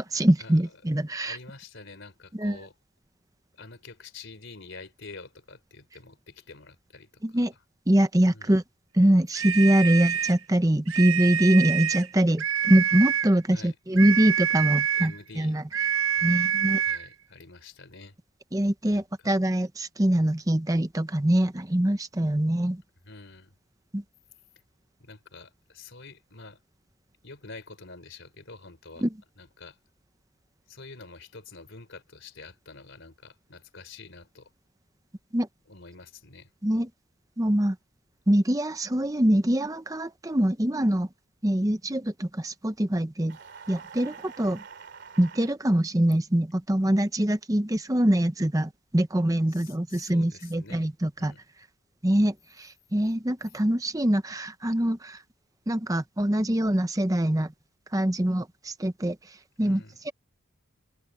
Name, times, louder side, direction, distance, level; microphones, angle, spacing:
voice 1, 0.0-1.4 2.3-2.6 7.2-7.5 7.9-8.6 8.9-15.6 16.2-16.8 18.5-22.8 23.9-24.0 29.0-29.1 35.3-35.5 36.6-36.9 37.4-37.8 38.3-41.1 41.4-43.4 43.7-44.6 45.2-51.3 52.0-55.2 55.7-57.5 57.9-60.1, right 1 dB, 15° right, 0.8 m, -24 dB
voice 2, 1.2-2.7 3.5-7.5 8.3-8.6 9.9-10.0 13.5-13.8 14.9-15.6 16.2-16.4 16.7-18.2 18.9-19.0 23.0-23.5 25.0-26.6 27.2-29.0 29.4-29.8 30.7-34.5 35.7-36.5 49.5-50.9 51.2-51.4 59.6-60.0, left 3 dB, 55° left, 4.1 m, -47 dB
sound 1, 9.3-10.4 10.9-12.1 12.4-13.4 14.0-15.2 15.7-17.1, right 8 dB, 70° right, 0.9 m, -26 dB
sound 2, 43.3-45.5, right 6 dB, 55° right, 2.8 m, -46 dB
head